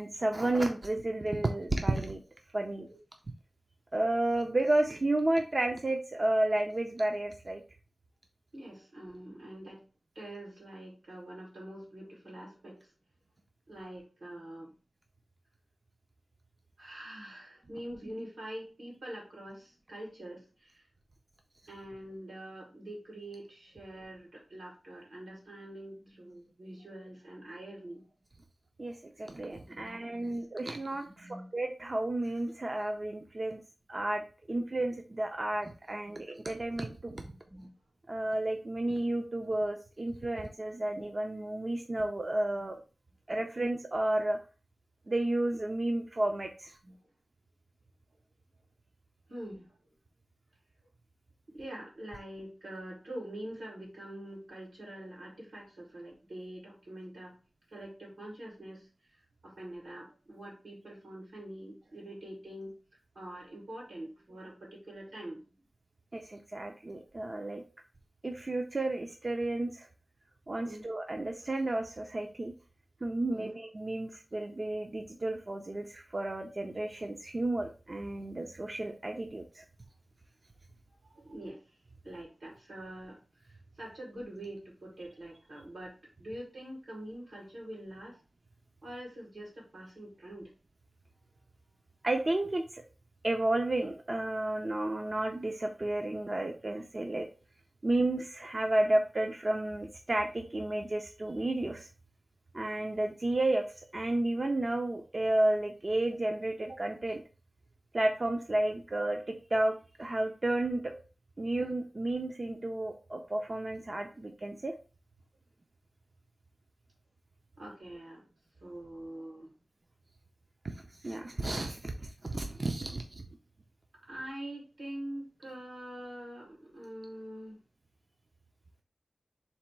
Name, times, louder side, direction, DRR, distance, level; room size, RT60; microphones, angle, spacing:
voice 1, 0.0-2.2 2.5-2.9 3.9-7.6 28.8-33.6 33.9-37.2 38.1-42.8 43.3-44.4 45.1-46.8 66.1-67.6 68.2-69.9 70.5-72.5 73.0-79.6 92.0-92.8 93.2-97.3 97.8-101.9 102.5-103.6 103.9-107.2 107.9-110.9 111.4-114.7 120.6-120.7 121.0-123.2, right 1 dB, 40° right, 4 dB, 0.4 m, -32 dB
voice 2, 8.5-9.8 10.1-12.9 13.7-14.7 16.8-20.9 21.7-28.1 29.6-30.4 30.7-31.5 36.0-36.2 37.2-37.7 42.5-42.6 46.8-46.9 49.3-49.8 51.5-57.4 57.7-62.8 63.1-65.4 70.7-70.8 73.3-73.5 81.1-81.6 82.0-88.2 88.8-90.5 117.6-118.3 118.6-119.5 124.0-127.6, right 1 dB, 90° right, -3 dB, 2.4 m, -45 dB
4.1 x 2.2 x 4.4 m, 0.34 s
wide cardioid pair, 90°, 0 cm